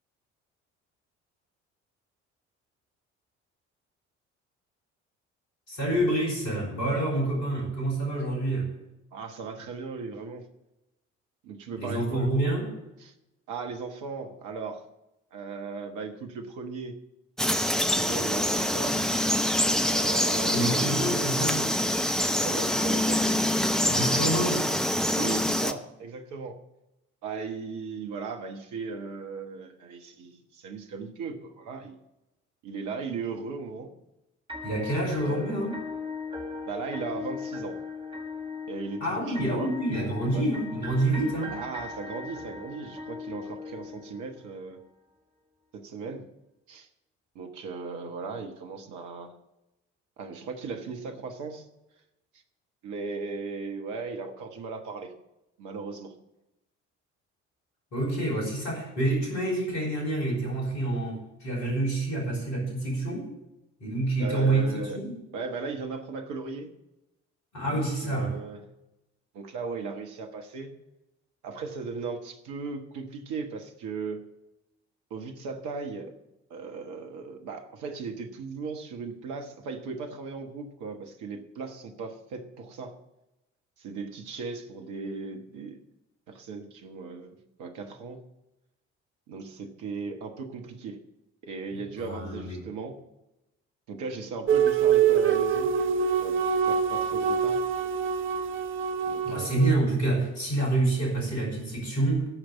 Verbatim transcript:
Salut Brice, bon alors mon copain, comment ça va aujourd'hui? Ah, ça va très bien, lui, vraiment. Donc, tu veux Les parler de enfants quoi? vont bien? Ah, les enfants, alors, euh, bah écoute, le premier, Il est bientôt, c'est ça? Justement. c'est ça, exactement. Bah, il, voilà, bah, il fait, euh, ah, il, s- il s'amuse comme il peut, quoi. Voilà, il, il est là, il est heureux au moment. Il a quel âge aujourd'hui, hein? Bah là, il a vingt-six ans et il est Ah oui, ah oui, tranquillou. oui, il a Ouais. grandi, hein. Il grandit vite, hein. Ah, ça grandit, ça grandit. Je crois qu'il a encore pris un centimètre euh, cette semaine. Donc euh, voilà, il commence à. Ah, je crois qu'il a fini sa croissance. Mais ouais, il a encore du mal à parler, malheureusement. Ok, voici ça. Mais tu m'avais dit que l'année dernière, il était rentré en... qu'il avait réussi à passer la petite section, et donc il était en moyenne Euh, section. ouais, bah là, il vient d'apprendre à colorier. Ah oui, c'est Donc, ça, ouais. euh, donc là, ouais, il a réussi à passer. Après, ça devenait un petit peu compliqué parce que, au vu de sa taille, euh, bah, en fait, il était toujours sur une place. Enfin, il pouvait pas travailler en groupe, quoi, parce que les places sont pas faites pour ça. C'est des petites chaises pour des, des personnes qui ont euh, quoi, quatre ans. Donc, c'était un peu compliqué. Et il a dû avoir des Ah oui. ajustements. Donc là, j'essaie un peu de lui faire l'école à la maison euh, pour qu'il perde pas trop de retard. Donc, Bah, c'est bien, en euh, tout cas, s'il a réussi à passer la petite section,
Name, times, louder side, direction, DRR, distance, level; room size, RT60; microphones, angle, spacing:
voice 1, 5.7-8.7 11.8-12.7 20.5-21.7 23.9-24.7 34.6-35.8 39.0-41.6 57.9-63.3 63.8-65.1 67.5-68.3 92.1-92.6 99.2-102.3, right 2 dB, 65° left, -3 dB, 3.6 m, -27 dB
voice 2, 9.1-10.5 11.4-12.4 13.0-13.1 13.5-14.8 15.3-17.0 17.7-19.1 19.9-21.3 22.4-23.4 25.1-26.6 27.2-32.0 32.6-33.9 34.9-35.0 35.2-35.7 36.7-37.8 38.7-39.7 40.3-40.4 41.5-44.8 45.7-46.3 46.7-46.9 47.3-49.3 50.2-51.7 52.8-55.1 55.6-56.1 64.2-65.0 65.3-66.7 67.7-68.6 69.3-70.7 71.4-74.2 75.1-76.1 76.5-83.0 83.8-85.8 86.3-88.2 89.3-91.0 91.4-93.0 93.9-95.7 96.2-96.3 96.6-97.6 99.1-99.7, right 4 dB, 55° right, 5 dB, 1.4 m, -37 dB
Frog, 17.4-25.7, equal, ahead, 0.7 m, -25 dB
sound 1, 34.5-44.5, left 4 dB, 15° right, 1.8 m, -38 dB
sound 2, 94.5-99.7, right 7 dB, 35° right, 0.9 m, -25 dB
13.5 x 5.2 x 8.2 m, 0.93 s
figure-of-eight pair, 50°, 36 cm